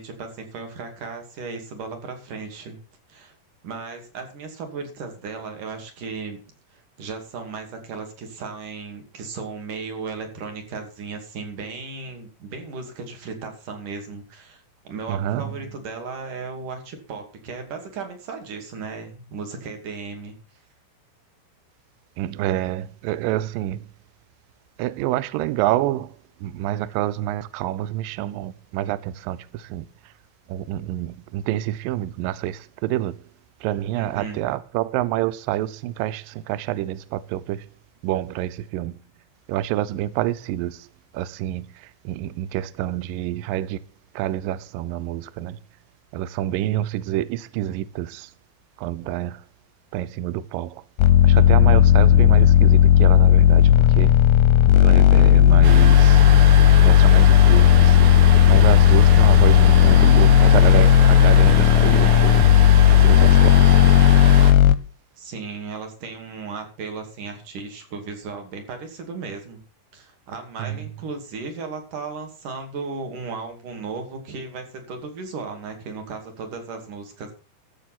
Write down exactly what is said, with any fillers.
tipo assim, foi um fracasso e é isso, bola pra frente. Mas as minhas favoritas dela, eu acho que já são mais aquelas que saem, que são meio eletrônicazinha, assim, bem, bem música de fritação mesmo. O meu álbum Aham. favorito dela é o Art Pop, que é basicamente só disso, né? Música E D M. Hum, É, é, é assim, é- eu acho legal, mas aquelas mais calmas me chamam mais a atenção. Tipo assim, um- um- um- não tem esse filme do Nasce a Estrela? Pra mim, a- até Uhum. a própria Miley Cyrus se encaixa, se encaixaria nesse papel perfe- bom pra esse filme. Eu acho elas bem parecidas, assim, em, em questão de radicalização na música, né? Elas são bem, vamos se dizer, esquisitas quando tá, tá em cima do palco. Acho que até a Miley Cyrus é bem mais esquisita que ela, na verdade, porque ela é, é mais. Mostra mais um pouco, assim. Mas as duas têm uma voz muito, muito boa. Mas a galera, a galera ainda saiu um pouco. Aquilo mais forte. Sim, elas têm um apelo assim artístico, visual bem parecido mesmo. A Miley, Hum. inclusive, ela tá lançando um álbum novo que vai ser todo visual, né? Que no caso todas as músicas.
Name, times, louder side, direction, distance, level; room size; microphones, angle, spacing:
voice 1, 0.0-2.8 3.1-3.4 3.6-6.4 6.7-20.3 33.9-34.4 65.2-69.6 69.9-77.3, right 4 dB, 50° right, 3.8 m, -35 dB
voice 2, 15.1-15.6 22.2-23.9 24.8-29.9 30.5-33.2 33.6-37.7 38.0-39.0 39.5-40.9 41.1-43.8 44.1-45.6 46.1-48.3 48.8-49.4 49.9-50.8 51.2-54.2 54.8-56.3 56.8-58.2 58.5-62.5 63.0-63.8 70.6-70.9, right 13 dB, 85° right, 1.9 m, -27 dB
sound 1, 51.0-64.8, left 11 dB, 80° left, 2.3 m, -13 dB
sound 2, 55.6-64.5, right 8 dB, 65° right, 3.2 m, -28 dB
14.0 x 7.7 x 5.9 m
omnidirectional pair, 4.9 m